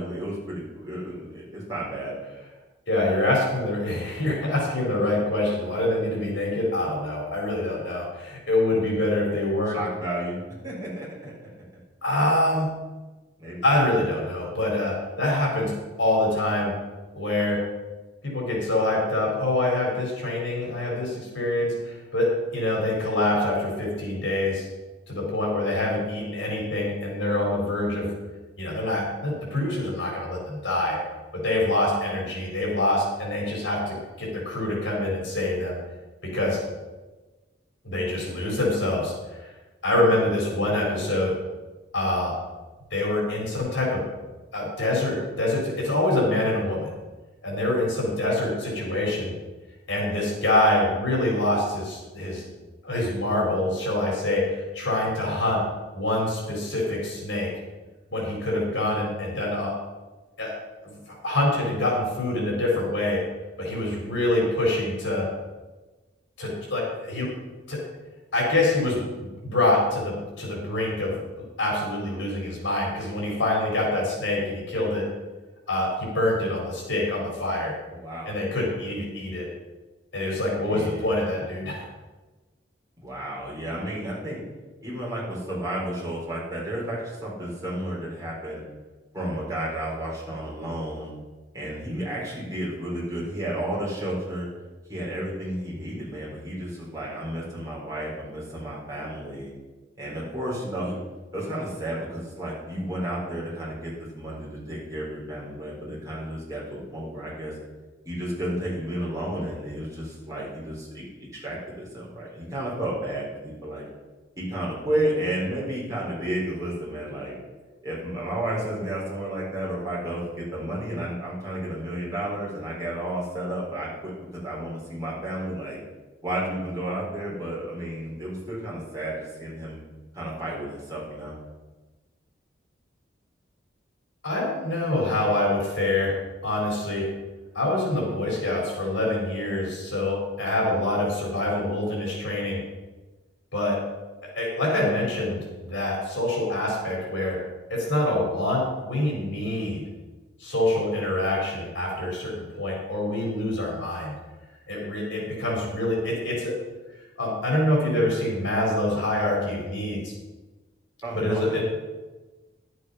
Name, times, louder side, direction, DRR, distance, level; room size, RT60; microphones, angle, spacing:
voice 1, 0.0-2.2 9.7-11.3 13.4-13.7 77.9-78.4 80.7-81.1 83.0-84.4 84.8-88.6 89.1-91.1 91.5-94.5 94.9-99.5 100.0-101.0 101.3-107.5 108.0-113.8 114.4-117.4 117.8-125.8 126.2-129.8 130.1-131.3 161.0-161.6, right 1 dB, 15° right, -6 dB, 4.2 m, -32 dB
voice 2, 2.9-9.8 12.0-12.7 13.6-16.7 17.1-17.6 18.2-24.7 25.1-28.1 28.6-31.0 31.3-35.8 36.2-36.6 37.8-39.5 39.8-41.4 41.9-42.4 42.9-44.1 44.5-46.9 47.4-49.3 49.9-52.4 52.8-55.6 55.9-57.5 58.1-59.8 60.4-60.5 60.8-63.2 63.6-65.3 66.4-67.3 67.7-67.8 68.3-71.2 71.6-75.0 75.7-77.8 78.3-79.5 80.1-81.9 134.2-137.1 137.5-142.6 143.5-143.8 144.4-147.4 147.7-149.9 150.4-154.1 154.7-156.6 157.2-160.1 161.1-161.6, left 1 dB, 75° left, -2 dB, 4.4 m, -25 dB
11.5 x 8.0 x 5.7 m, 1.2 s
head